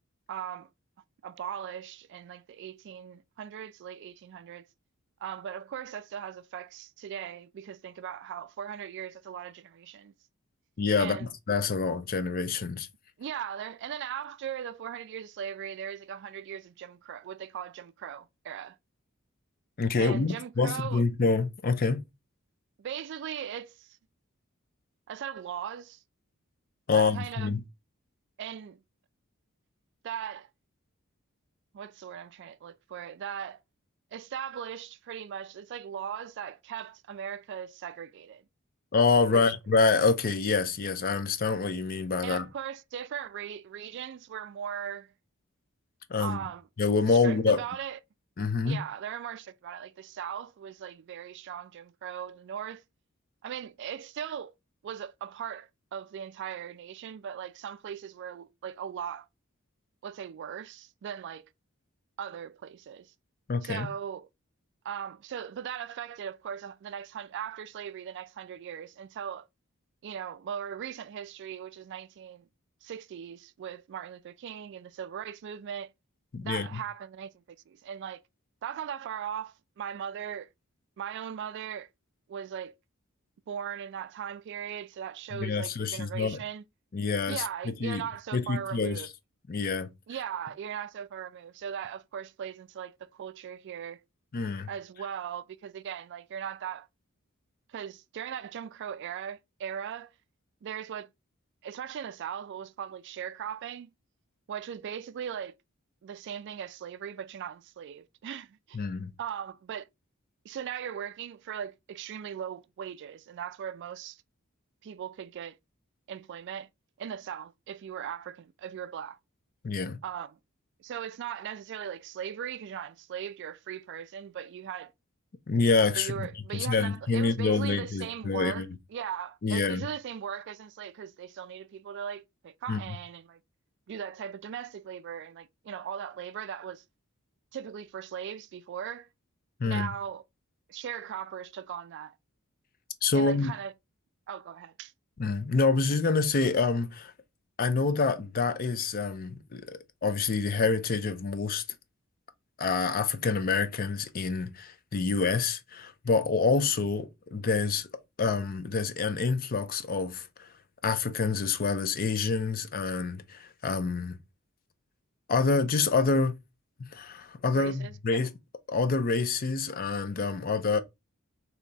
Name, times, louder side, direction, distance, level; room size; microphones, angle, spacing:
voice 1, 0.3-0.7 1.2-4.7 5.2-10.1 11.0-11.3 13.2-18.8 20.0-21.0 22.8-24.0 25.1-26.0 26.9-27.5 28.4-28.8 30.0-30.5 31.7-33.6 34.1-38.4 39.3-39.5 42.2-45.1 46.2-46.6 47.1-48.0 48.6-52.8 53.4-54.5 54.8-59.3 60.0-61.5 62.2-63.1 63.6-64.3 64.8-69.5 70.0-72.5 72.8-75.9 76.4-78.2 78.6-80.5 81.0-81.9 82.3-82.7 83.5-86.6 87.3-89.1 90.1-94.0 94.7-96.9 97.7-100.1 100.6-101.1 101.6-103.9 104.5-105.6 106.0-108.8 109.2-109.9 110.4-114.2 114.8-115.6 116.1-116.7 117.0-119.2 120.0-120.4 120.8-124.9 125.9-133.4 133.9-136.8 137.5-139.1 139.6-140.2 140.7-142.1 143.1-143.7 144.3-144.9 167.5-168.2, right 8 dB, 55° right, 0.3 m, -39 dB
voice 2, 10.8-11.2 11.5-12.9 19.8-22.0 26.9-27.6 38.9-42.5 46.1-46.4 46.8-47.6 48.4-48.8 63.5-63.9 76.3-76.7 85.3-86.4 86.9-88.0 88.3-89.0 89.5-89.9 94.3-94.7 108.7-109.1 119.6-120.0 125.5-126.3 126.5-128.7 129.4-129.9 132.7-132.8 139.6-139.9 143.0-143.5 145.2-147.1 147.6-151.6 152.6-157.9 158.2-160.5 160.8-164.2 165.3-166.4 166.9-168.3 168.7-170.8, left 4 dB, 45° left, 0.5 m, -27 dB
3.4 x 2.8 x 3.9 m
head